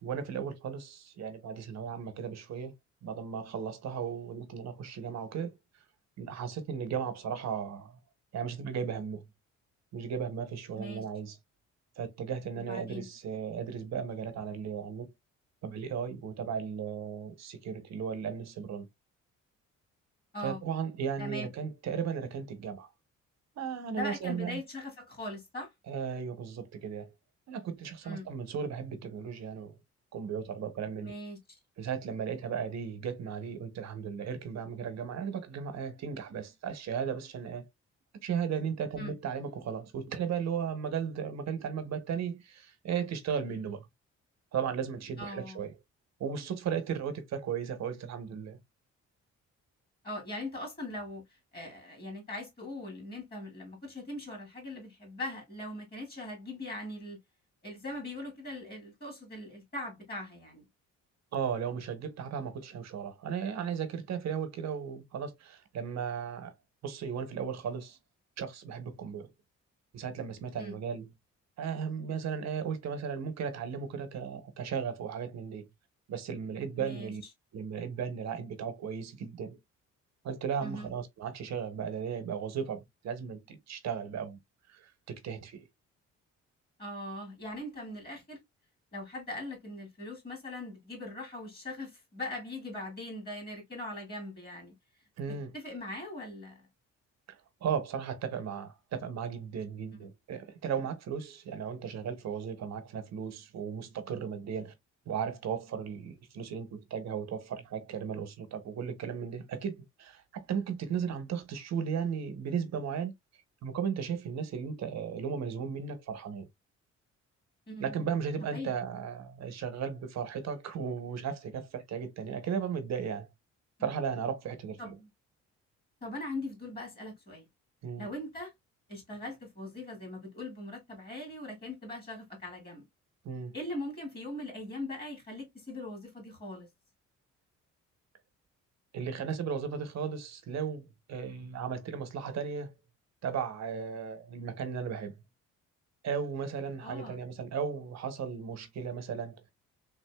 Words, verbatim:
وأنا في الأول خالص يعني بعد ثانوية عامة كده بشوية، بعد أمّا خلّصتها وقدرت إن أنا أخُش جامعة وكده، لأ حسّيت إن الجامعة بصراحة يعني مش هتبقى جايبة هَمّها، مش جايبة هَمّها في الشغلانة اللي أنا ماشي. عايزها، فاتجهت إن أنا وبعدين؟ أدرس أدرس بقى مجالات على ال على النت تبع الAI وتبع ال الsecurity اللي هو الأمن السيبراني. آه، فطبعًا يعني تمام. ركنت تقريبًا ركنت الجامعة. آآ أنا ده بقى مثلًا كان بداية بقى شغفك خالص، صح؟ أيوه بالضبط كده. أنا كنت شخص أنا إمم. أصلًا من صغري باحب التكنولوجيا يعني والكمبيوتر بقى وكلام من ده، ماشي. فساعة لمّا لقيتها بقى دي جات مع دي قُلت الحمد لله، اركن بقى يا عم كده الجامعة، يا دوبك الجامعة إيه تنجح بس، عايز شهادة بس عشان إيه، معاك شهادة إن أنت إمم. تمِّيت تعليمك وخلاص، والتاني بقى اللي هو مجال د مجال تعليمك بقى التاني آآ تشتغل منّه بقى، طبعًا لازمًا تشد حيلك آه. شوية، وبالصدفة لقيت الرواتب فيها كويسة فقُلت الحمد لله. آه، يعني أنت أصلًا لو آآ يعني أنت عايز تقول إن أنت م لمّا كنتش هتمشي ورا الحاجة اللي بتحبها لو ما كانتش هتجيب يعني ال ال زي ما بيقولوا كده ال ال تقصد ال التعب بتاعها يعني. آه، لو مش هتجيب تعبها ما كنتش هامشي وراها، أنا أنا ذاكرتها في الأول كده وخلاص، لمّا بُصّي هو أنا في الأول خالص شخص باحب الكمبيوتر، من ساعة لمّا سمعت عن إمم. المجال آآ مثلًا إيه، قُلت مثلًا ممكن أتعلّمه كده ك كشغف وحاجات من دي، بس لمّا لقيت بقى إن ال ماشي. لمّا لقيت بقى إن العائد بتاعه كويس جدًا، قُلت لا يا عم اهم. خلاص ما عادش شغف بقى، ده ده يبقى وظيفة لازمًا ت تشتغل بقى وتجتهد فيه. آه، يعني أنت من الآخر لو حد قال لك إن الفلوس مثلًا بتجيب الراحة والشغف بقى بييجي بعدين، ده نركنه على جنب يعني، إمم. بتتفق معاه والّا؟ آه، بصراحة أتّفق معاه، أتّفق معاه جدًا، إمم. جدًا. آآ أنت لو معاك فلوس، يعني لو أنت شغّال في وظيفة معاك فيها فلوس ومستقر ماديًا وعارف توفّر ال الفلوس اللي أنت محتاجها وتوفّر الحاجات الكريمة لأسرتك وكل الكلام من ده، أكيد حتى ممكن تتنازل عن ضغط الشغل يعني بنسبة معيّنة، في المقابل أنت شايف الناس اللي أنت آآ اللي هم ملزومين منّك فرحانين. لكن إمم، بقى مش هتبقى أنت صحيح. شغّال بفرحتك ومش عارف تكفّي احتياج التانيين، أكيد هابقى متضايق يعني. بصراحة لأ، أنا هاروح في حتّة الفلوس. طب طب أنا عندي فضول بقى أسألك سؤال، إمم. لو أنت اشتغلت في وظيفة زي ما بتقول بمرتب عالي وركنت بقى شغفك على جنب، إمم. إيه اللي ممكن في يوم من الأيام بقى يخلّيك تسيب الوظيفة دي خالص؟ اللي خلّاني أسيب الوظيفة دي خالص لو آآ عملت لي مصلحة تانية تبع المكان اللي أنا باحبه، أو مثلًا حاجة آه. تانية مثلًا أو حصل مشكلة مثلًا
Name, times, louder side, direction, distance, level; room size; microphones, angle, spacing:
voice 1, 0.0-2.7 3.0-5.6 6.2-8.0 8.3-9.3 9.9-11.4 12.0-15.1 15.6-18.9 20.4-22.9 23.6-24.6 25.9-27.1 27.5-29.8 30.1-31.1 31.8-37.6 38.2-43.9 44.5-45.7 46.2-48.6 61.3-66.5 66.8-68.0 68.4-69.3 69.9-71.1 71.6-75.7 76.1-77.2 77.5-79.6 80.2-84.4 84.7-85.6 95.2-95.5 97.6-104.7 105.1-113.1 113.6-116.5 117.8-123.3 123.8-124.9 127.8-128.1 133.2-133.6 138.9-142.7 143.2-145.2 146.0-149.4, right 7 dB, 60° right, 0.9 m, -36 dB
voice 2, 12.5-13.1 20.3-20.6 21.2-21.5 23.9-25.7 28.0-28.3 31.0-31.6 39.0-39.1 45.2-45.6 50.0-51.2 51.5-57.2 57.6-60.7 70.6-70.8 76.8-77.1 80.6-80.9 86.8-88.4 88.9-94.7 95.3-96.6 117.7-118.1 118.5-118.7 123.8-123.9 124.8-125.1 126.0-127.5 128.0-128.5 128.9-132.8 133.5-136.7 146.8-147.2, left 1 dB, 30° left, 1.9 m, -40 dB
3.4 x 2.6 x 2.2 m
cardioid pair, 90°, 30 cm